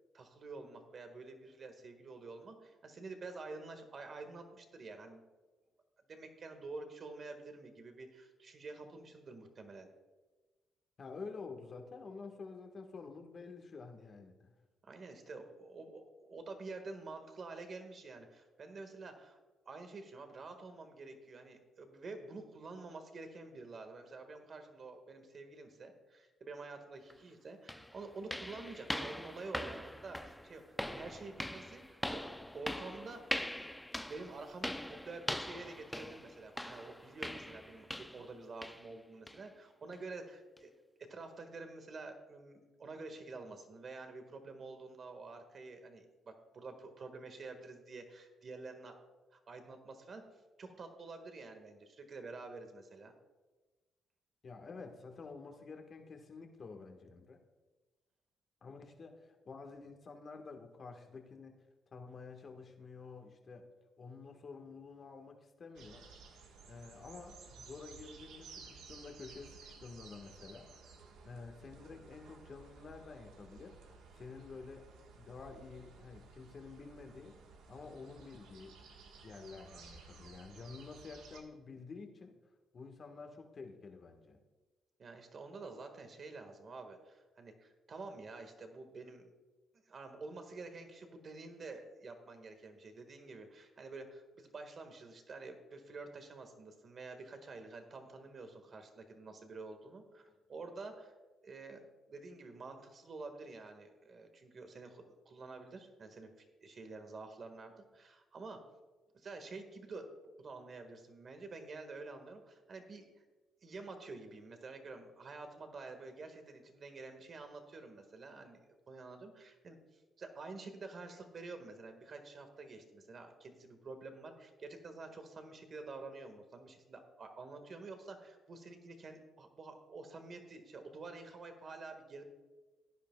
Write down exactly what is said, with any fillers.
takılıyor olmak veya böyle biriyle sevgili oluyor olmak, ha, seni de biraz aydınlaş ay aydınlatmıştır yani. Hani, demek ki, hani, doğru kişi olmayabilir mi gibi bir düşünceye kapılmışsındır muhtemelen. Ha öyle oldu zaten. Ondan sonra zaten sonumuz belli şu an yani. Aynen işte o, o, o da bir yerden mantıklı hale gelmiş yani. Ben de mesela aynı şeyi düşünüyorum abi, rahat olmam gerekiyor hani, ve bunu kullanmaması gereken biri lazım. Mesela benim karşımda o benim sevgilimse, işte benim hayatımdaki kişi ise, onu, onu kullanmayacak. Onun olayı o yani. Hatta şey, her şeyi bilmesi ortamda benim arkamda güzel bir şeye de getirebilir mesela. Yani o biliyor mesela benim orada bir zaafım olduğunu mesela. Ona göre e, etraftakilerin mesela ım, ona göre şekil almasını veya yani bir problem olduğunda o arkayı, hani bak burada pro- problem yaşayabiliriz diye diğerlerine aydınlatması falan çok tatlı olabilir yani bence. Sürekli de beraberiz mesela. Ya evet, zaten olması gereken kesinlikle o bence Emre. Ama işte bazı insanlar da bu karşıdakini tanımaya çalışmıyor, işte onun o sorumluluğunu almak istemiyor. Ee, ama zora girdiğinde, sıkıştığında, köşeye sıkıştığında da mesela e, senin direkt en çok canını nereden yakabilir? Senin böyle daha iyi, hani kimsenin bilmediği ama onun bildiği yerlerden yakabilir. Yani canını nasıl yakacağını bildiği için bu insanlar çok tehlikeli bence. Yani işte onda da zaten şey lazım abi. Hani tamam ya, işte bu benim, yani olması gereken kişi bu dediğinde yapman gereken bir şey. Dediğin gibi hani böyle biz başlamışız işte, hani bir flört aşamasındasın veya birkaç aylık, hani tam tanımıyorsun karşındakinin nasıl biri olduğunu. Orada e, dediğin gibi mantıksız olabilir yani. E, çünkü seni ku- kullanabilir. Yani senin fik- şeylerin, zaafların artık. Ama mesela şey gibi de bunu anlayabilirsin bence. Ben genelde öyle anlıyorum. Hani bir yem atıyor gibiyim. Mesela örnek veriyorum, hayatıma dair böyle gerçekten içimden gelen bir şey anlatıyorum mesela. Hani konuyu anlatıyorum. Yani mesela aynı şekilde karşılık veriyor mu mesela? Birkaç hafta geçti mesela. Kendisi bir problem var. Gerçekten sana çok samimi şekilde davranıyor mu? Samimi şekilde a- anlatıyor mu? Yoksa bu senin yine kendi bu, o samimiyeti şey, o duvarı yıkamayıp hala bir geri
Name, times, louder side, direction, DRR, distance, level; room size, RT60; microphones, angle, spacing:
voice 1, 0.1-5.2 6.1-9.9 14.8-19.4 19.7-33.2 33.5-40.7 41.0-49.0 49.3-50.2 50.6-53.1 85.0-89.3 89.7-100.2 100.5-101.1 101.4-101.8 102.1-106.3 106.6-108.6 109.1-110.1 110.4-113.1 113.6-132.3, right 3 dB, 45° right, 6 dB, 1.7 m, -49 dB
voice 2, 11.0-14.5 54.4-57.4 58.6-61.6 61.9-63.7 64.0-66.1 66.6-70.8 71.2-73.8 74.1-74.9 75.2-77.4 77.7-78.7 79.2-82.4 82.7-84.4, left 4 dB, 45° left, 4 dB, 1.5 m, -50 dB
sound 1, 27.1-27.2 27.7-38.3 38.6-38.9 39.3-39.4 39.9-40.0 40.6-40.7, left 1 dB, 5° left, 0.5 m, -42 dB
sound 2, 65.8-81.4, right 4 dB, 90° right, 1.4 m, -56 dB
16.5 x 10.5 x 2.3 m, 1.2 s
cardioid pair, 90°, 0 cm